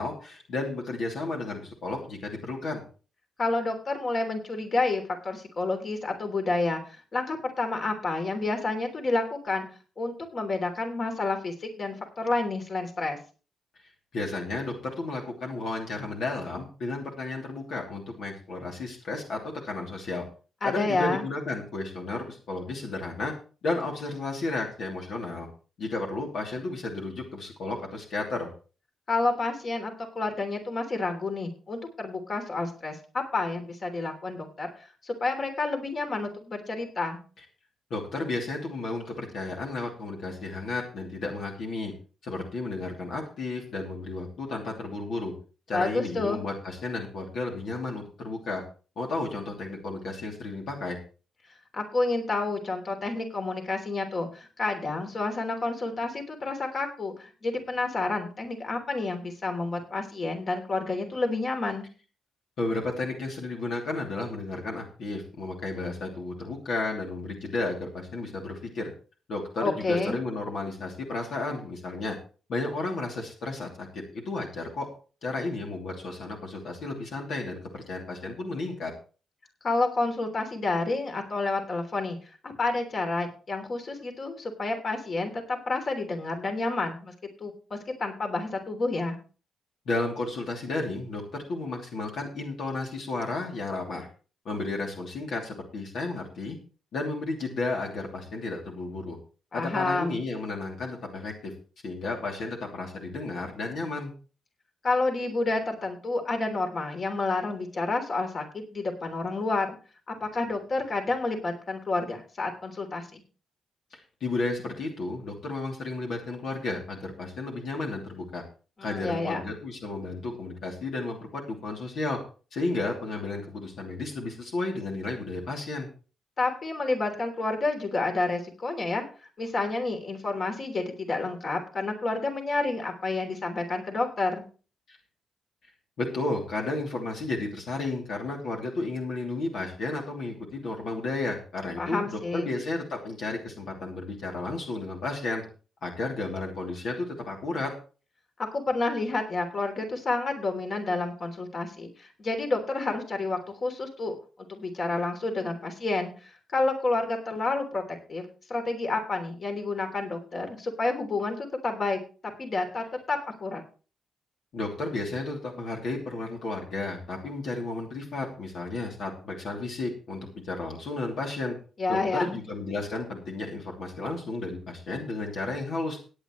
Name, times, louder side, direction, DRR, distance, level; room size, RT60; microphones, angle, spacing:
voice 1, 0.0-2.8 14.1-20.2 20.6-23.3 23.6-25.5 25.8-28.5 37.9-41.9 42.2-45.3 45.7-48.6 49.0-51.0 62.6-68.9 69.3-72.1 72.5-74.9 75.2-78.9 89.9-94.1 94.4-96.6 96.9-99.2 99.5-101.5 101.8-104.1 113.9-118.4 118.8-122.2 122.5-125.9 134.9-135.0 136.0-145.4 145.8-147.7 164.5-171.6 171.9-176.0, left 2 dB, 70° left, 0 dB, 2.9 m, -33 dB
voice 2, 3.4-9.7 10.0-13.2 20.6-21.2 29.1-34.7 35.0-37.2 45.7-46.4 51.7-61.9 69.6-70.2 79.6-82.2 82.4-87.1 87.4-89.2 99.5-100.2 104.8-109.7 110.1-113.2 118.8-119.5 126.4-129.0 129.4-134.4 141.8-142.5 148.4-154.1 154.5-157.8 158.1-161.4 161.6-162.0 162.4-163.6 171.8-172.4, left 3 dB, 50° left, 4 dB, 3.3 m, -29 dB
17.0 x 9.9 x 3.2 m, 0.37 s
cardioid pair, 75°, 0 cm